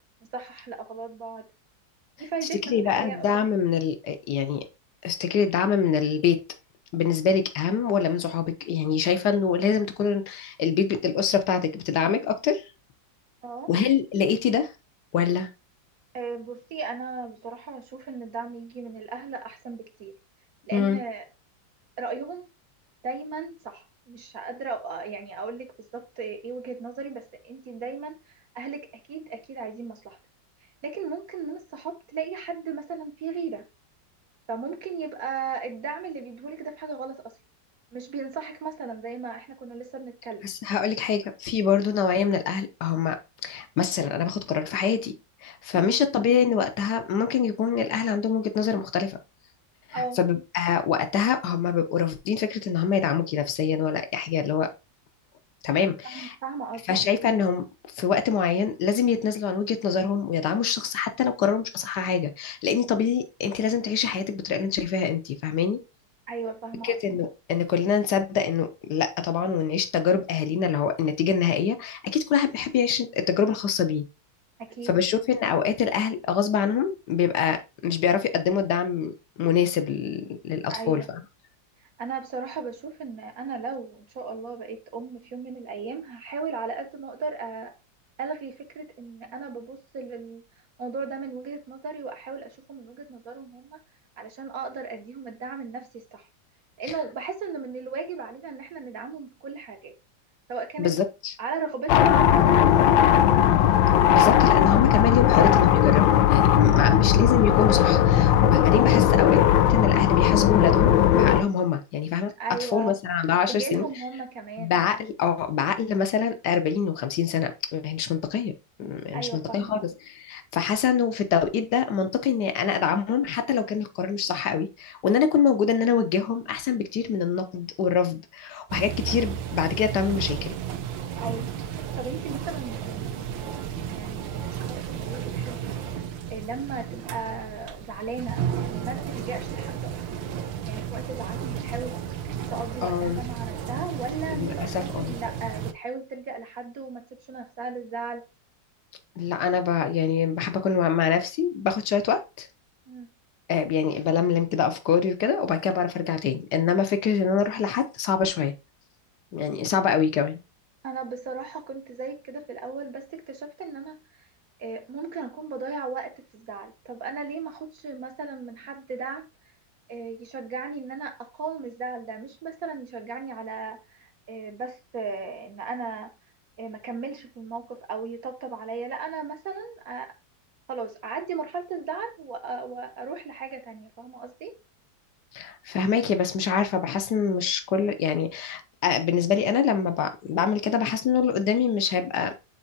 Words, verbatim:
نصحح لأغلاط بعض، دي فايدتها تفتكري بقى الحقيقة الدعم آه. من ال يعني تفتكري الدعم من البيت بالنسبة لِك أهم والّا من صحابِك؟ يعني شايفة إنه لازم تكون البيت ب الأسرة بتاعتِك بتدعمِك أكتر؟ آه. وهل لقيتِ ده والّا؟ آآ بُصّي، أنا بصراحة باشوف إن الدعم ييجي من الأهل أحسن بكتير، إمم. لإن رأيهم دايمًا صح، مش قادرة أ يعني أقول لِك بالضبط إيه وجهة نظري، بس أنتِ دايمًا أهلِك أكيد، أكيد عايزين مصلحتِك، لكن ممكن من الصحاب تلاقي حد مثلًا فيه غيرة، فممكن يبقى الدعم اللي بيديه لِك ده في حاجة غلط أصلًا، مش بينصحِك مثلًا زي ما إحنا كنا لسه بنتكلم. بس هاقول لِك حاجة، في برضه نوعية من الأهل هم مثلًا أنا باخد قرار في حياتي، فمش الطبيعي إن وقتها ممكن يكون الأهل عندهم وجهة نظر مختلفة، آه. فبيبقى وقتها هم بيبقوا رافضين فكرة إن هم يدعموكِ نفسيًا ولا أي حاجة، اللي هو تمام، فاهمة فاهمة قصدِك. فشايفة إنهم في وقت معين لازم يتنازلوا عن وجهة نظرهم ويدعموا الشخص حتى لو قراره مش أصح حاجة، لإن طبيعي أنتِ لازم تعيشي حياتِك بالطريقة اللي أنتِ شايفاها أنتِ، فاهماني؟ أيوه فاهمة فكرة قصدِك. إنه إن كلنا نصدق إنه لأ طبعًا ونعيش تجارب أهالينا اللي هو النتيجة النهائية، أكيد كل واحد بيحب يعيش التجربة الخاصة بيه، أكيد. فباشوف إن أوقات الأهل غصب عنهم بيبقى مش بيعرفوا يقدموا الدعم مناسب لل للأطفال، أيوه. فاهمة؟ أنا بصراحة باشوف إن أنا لو إن شاء الله بقيت أم في يوم من الأيام، هاحاول على قد ما أقدر آآ ألغي فكرة إن أنا بابُص للموضوع ده من وجهة نظري، وأحاول أشوفه من وجهة نظرهم هم، علشان أقدر أدّيهم الدعم النفسي الصح، لإنه باحس إنه من الواجب علينا إن إحنا ندعمهم في كل حاجات، سواء كانت بالضبط. على رغبتهم أو على إرادتهم. بالضبط، لإن هم كمان ليهم حرية إنهم يجربوا، يعني ما مش لازم يكونوا صح، وبعدين باحس أوقات إن الأهل بيحاسبوا ولادهم بعقلهم هم، يعني فاهمة؟ أطفال أيوه، مثلًا عندها عشر سنين بجيلهم هم كمان. بعقل آه، بعقل مثلًا أربعين وخمسين سنة، هي مش منطقية، م مش أيوه منطقية فاهمة. خالص، فحاسة إنه في التوقيت ده منطقي إني أنا أدعمهم حتى لو كان القرار مش صح أوي، وإن أنا أكون موجودة إن أنا أوجههم أحسن بكتير من النقد والرفض، وحاجات كتير بعد كده بتعمل مشاكل. أيوه. طَب أنتِ مثلًا من يعني شخص إيه بتحبي آآ لمّا تبقى زعلانة يعني ما تلجأش لحد أصلًا، يعني في وقت زعلها بتحاول تقضّي وقتها آه. مع نفسها، والّا من للأسف آه. أساسًا لأ، بتحاول تلجأ لحد وما تسيبش نفسها للزعل؟ لأ، أنا ب يعني باحب أكون مع مع نفسي، باخد شوية وقت إمم. آآ يعني بالملم كده أفكاري وكده، وبعد كده باعرف أرجع تاني، إنما فكرة إن أنا أروح لحد صعبة شوية، يعني صعبة أوي كمان. أنا بصراحة كنت زيِّك كده في الأول، بس اكتشفت إن أنا آآ ممكن أكون باضيّع وقت في الزعل، طَب أنا ليه ما آخُدش مثلًا من حد دعم آآ يشجّعني إن أنا أقاوم الزعل ده، مش مثلًا يشجّعني على آآ بس آه إن أنا آآ ما أكمّلش في الموقف أو يطبطب عليَّ، لأ أنا مثلًا آآ خلاص أعدّي مرحلة الزعل وأ وأروح لحاجة تانية، فاهمة قصدي؟ فاهماكِ، بس مش عارفة باحس إن مش كل يعني آآ بالنسبة لي أنا لمّا ب باعمل كده باحس إنه اللي قدّامي مش هيبقى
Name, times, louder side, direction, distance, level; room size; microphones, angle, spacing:
voice 1, 0.3-1.5 2.2-3.3 13.4-13.7 16.1-20.1 20.7-21.2 22.0-22.5 23.0-30.2 30.8-33.6 34.5-37.3 37.9-40.4 45.7-46.0 49.9-50.2 56.0-57.2 66.3-67.0 74.6-74.9 80.7-81.1 82.0-87.7 88.2-90.4 90.8-93.8 94.2-96.3 96.8-100.0 100.5-100.9 101.4-103.1 106.7-107.0 112.4-113.0 113.5-114.8 119.1-119.9 131.2-135.6 136.3-140.3 140.7-142.0 142.5-148.2 152.9-153.1 160.8-164.3 164.6-169.2 169.9-176.1 176.6-180.1 180.7-184.5, right 5 dB, 55° right, 1.5 m, -36 dB
voice 2, 2.7-4.6 5.0-6.4 6.9-12.6 13.7-14.7 15.1-15.5 20.7-21.0 40.4-43.2 43.4-45.1 45.4-49.2 49.9-54.7 55.6-56.3 56.9-57.6 57.9-65.8 66.8-74.0 74.8-81.0 100.8-101.3 104.1-109.4 109.7-112.3 112.6-113.8 114.6-118.5 118.8-130.5 142.8-143.2 144.3-145.2 149.2-152.5 153.5-158.5 159.3-160.4 185.3-192.5, left 7 dB, 65° left, 1.5 m, -25 dB
sound 1, 101.9-111.4, left 11 dB, 85° left, 1.4 m, -18 dB
sound 2, 128.7-145.7, right 9 dB, 85° right, 1.5 m, -33 dB
9.7 x 4.2 x 2.8 m
omnidirectional pair, 2.0 m